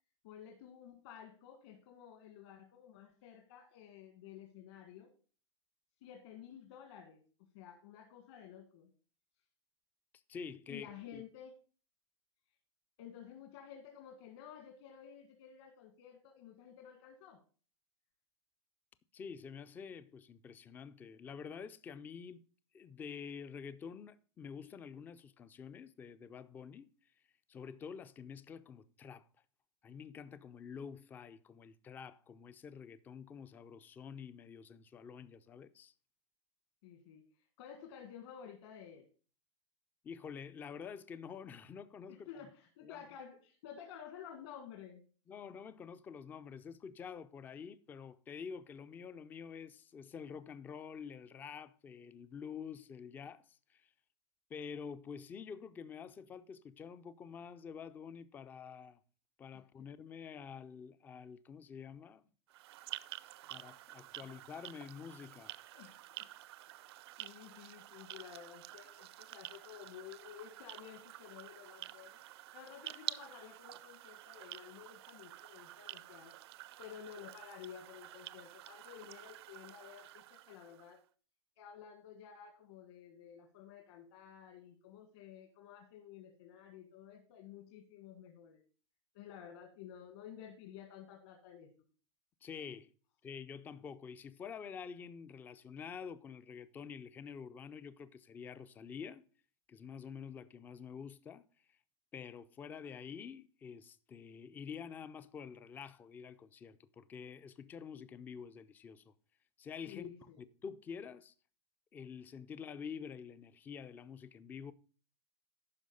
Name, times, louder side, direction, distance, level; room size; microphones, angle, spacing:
voice 1, 0.2-5.1 6.0-7.2 7.5-8.9 10.7-11.5 13.0-17.4 36.8-39.0 42.1-45.0 59.5-59.6 65.7-66.3 67.2-72.2 72.5-76.3 76.8-81.0 81.6-88.6 89.1-91.7 109.9-110.4, left 9 dB, 55° left, 1.7 m, -52 dB
voice 2, 10.3-10.9 11.1-11.2 19.1-22.4 22.7-26.9 27.5-29.3 29.8-35.9 40.0-42.4 42.8-43.0 45.3-53.9 54.5-59.0 59.4-62.2 63.5-65.5 92.4-92.9 93.2-99.2 99.7-101.4 102.1-109.1 109.6-111.3 111.9-114.7, left 6 dB, 10° left, 0.3 m, -48 dB
sound 1, 62.5-81.0, right 16 dB, 60° right, 0.5 m, -49 dB
11.5 x 4.6 x 5.3 m
supercardioid pair, 155°, 15 cm